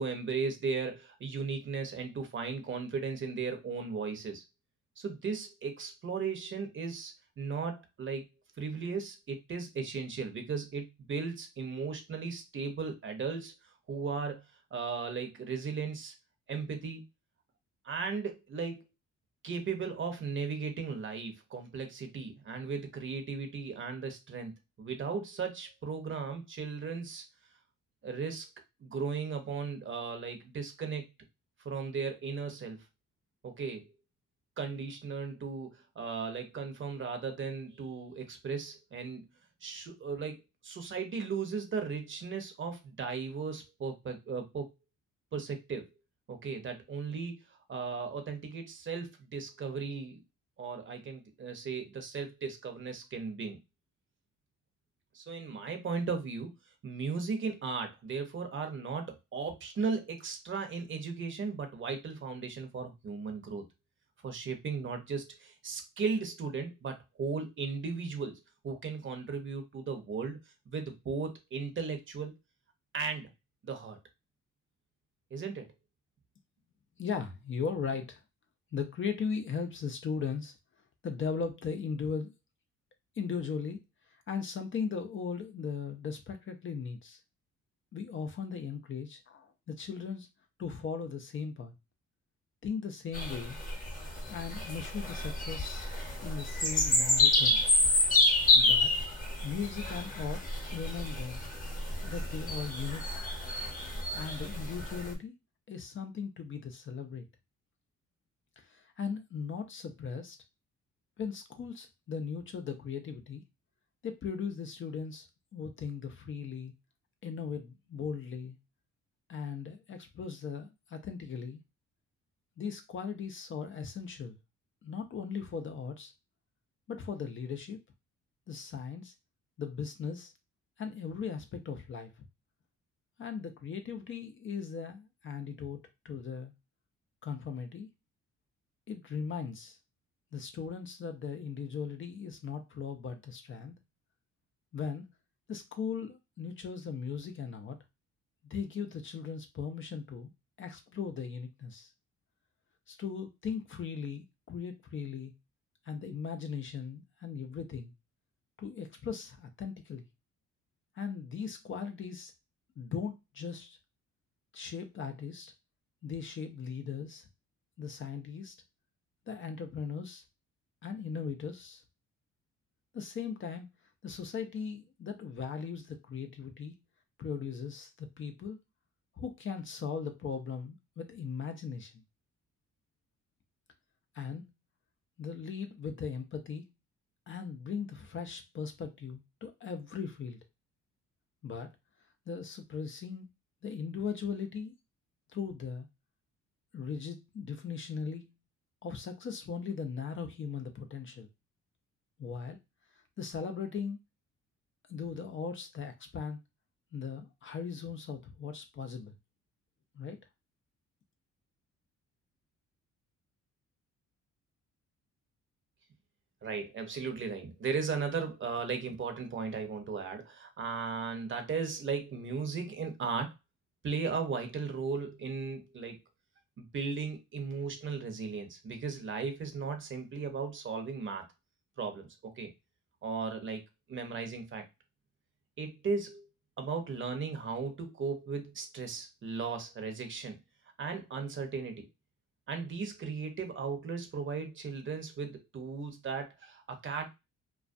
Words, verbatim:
who embrace their uniqueness and to find confidence in their own voices. So this exploration is not like frivolous, it is essential because it builds emotionally stable adults who are uh, like resilience, empathy, and like capable of navigating life complexity and with creativity and the strength. Without such program, children's risk growing upon uh, like disconnect from their inner self. Okay, conditioned to uh, like confirm rather than to express, and sh- uh, like society loses the richness of diverse perpe- uh, per- perspective. Okay, that only uh, authenticates self discovery, or I can uh, say the self discoverness can bring. So, in my point of view, music and art, therefore, are not optional extra in education but vital foundation for human growth, for shaping not just skilled student but whole individuals who can contribute to the world with both intellectual and the heart, isn't it? Yeah, you're right. The creativity helps the students that develop the individual individually and something the old the desperately needs. We often the encourage the children to follow the same path, think the same way, and measure the success in the same narrow terms. But music and art remember that they are unique and the individuality is something to be the celebrate and not suppressed. When schools they nurture the creativity, they produce the students who think the freely, innovate boldly, and express the authentically. These qualities are essential not only for the arts but for the leadership, the science, the business, and every aspect of life. And the creativity is the antidote to the conformity. It reminds the students that their individuality is not flaw but the strength. When the school nurtures the music and art, they give the children permission to explore their uniqueness, to think freely, create freely, and the imagination and everything to express authentically. And these qualities don't just shape artists, they shape leaders, the scientists, the entrepreneurs, and innovators. The same time, the society that values the creativity produces the people who can solve the problem with imagination and the lead with the empathy and bring the fresh perspective to every field. But the suppressing the individuality through the rigid definitionally of success only the narrow human the potential, while the celebrating though the odds they expand the horizons of what's possible, right? Right, absolutely right. There is another uh, like important point I want to add, and that is like music and art play a vital role in like building emotional resilience, because life is not simply about solving math problems, okay, or like memorizing fact. It is about learning how to cope with stress, loss, rejection, and uncertainty. And these creative outlets provide children with tools that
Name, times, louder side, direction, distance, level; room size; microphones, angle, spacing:
voice 1, 0.0-4.4 5.0-8.2 8.6-14.4 14.7-16.1 16.5-17.0 17.8-18.8 19.4-24.5 24.8-27.2 28.0-28.5 28.8-31.1 31.6-32.8 33.4-33.9 34.6-39.2 39.6-44.7 45.3-45.9 46.3-50.2 50.6-53.6 55.1-56.5 56.8-63.6 64.2-70.4 70.7-72.3 72.9-73.3 73.6-74.0 75.3-75.7 216.4-223.3 223.8-226.0 226.6-231.3 231.8-232.5 233.0-233.6 233.9-234.7 235.6-236.3 236.6-240.4 240.8-241.9 242.5-247.1, right 5 dB, 40° right, 0.7 m, -36 dB
voice 2, 77.0-78.2 78.7-80.5 81.0-82.3 83.2-83.8 84.1-87.2 87.9-90.3 90.6-91.7 92.6-93.6 94.3-95.9 96.2-97.8 98.5-98.9 99.4-101.4 102.0-103.2 104.1-105.3 105.7-107.3 108.6-110.4 111.2-113.4 114.0-115.3 115.5-116.7 117.2-118.6 119.3-121.6 122.6-124.4 124.8-126.1 126.9-127.8 128.5-129.1 129.6-130.3 130.8-132.3 133.2-136.5 137.2-137.9 138.9-139.8 140.3-143.8 144.7-145.1 145.5-147.8 148.4-150.3 150.6-151.9 152.9-155.3 155.9-157.9 158.6-160.0 161.0-162.3 162.8-163.8 164.5-165.5 166.0-167.3 167.8-168.6 169.3-170.2 170.8-171.8 172.9-173.7 174.0-176.8 177.2-178.6 179.2-182.0 184.1-184.5 185.2-186.7 187.3-190.4 191.4-191.7 192.3-193.3 193.6-194.7 195.3-195.9 196.7-198.3 198.8-201.3 202.2-202.6 203.2-204.0 204.9-206.4 206.9-209.1 209.9-210.2, left 6 dB, 40° left, 0.5 m, -38 dB
sound 1, 93.1-105.1, left 2 dB, 25° left, 0.9 m, -29 dB
2.2 x 2.2 x 2.5 m
cardioid pair, 90°, 30 cm